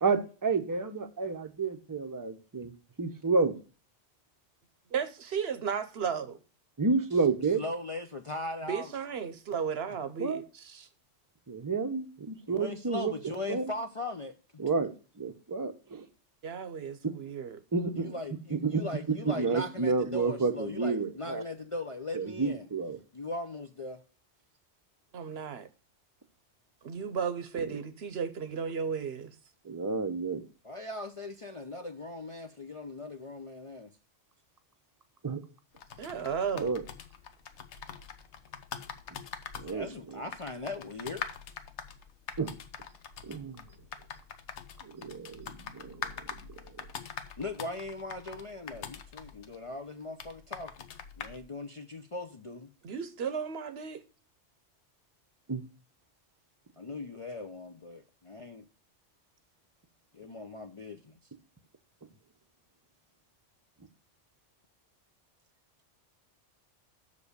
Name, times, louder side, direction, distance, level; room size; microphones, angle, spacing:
voice 1, 0.0-2.7 3.0-3.6 6.8-7.6 10.2-10.4 11.5-13.1 13.5-13.7 14.6-16.1 17.0-17.1 17.7-18.1 18.5-18.8 19.2-21.4 22.1-23.0 27.6-27.8 29.6-30.4 35.2-35.4 36.1-36.2 36.6-36.8 39.1-39.2 39.6-40.2 42.4-42.5 43.2-43.6 44.8-46.8 55.5-55.6, right 4 dB, 20° right, 0.6 m, -30 dB
voice 2, 4.9-6.4 8.6-10.9 16.4-17.6 25.1-25.7 26.8-29.3 36.0-36.7 52.8-54.0, right 7 dB, 65° right, 1.0 m, -34 dB
voice 3, 7.6-8.9 12.5-14.7 17.9-22.7 23.1-24.0 30.6-33.9 39.7-41.3 47.4-50.9 51.2-52.7 56.8-58.6 60.1-61.2, left 2 dB, 40° left, 0.5 m, -39 dB
sound 1, 35.8-51.4, left 7 dB, 75° left, 1.1 m, -44 dB
6.7 x 5.1 x 6.6 m
omnidirectional pair, 1.2 m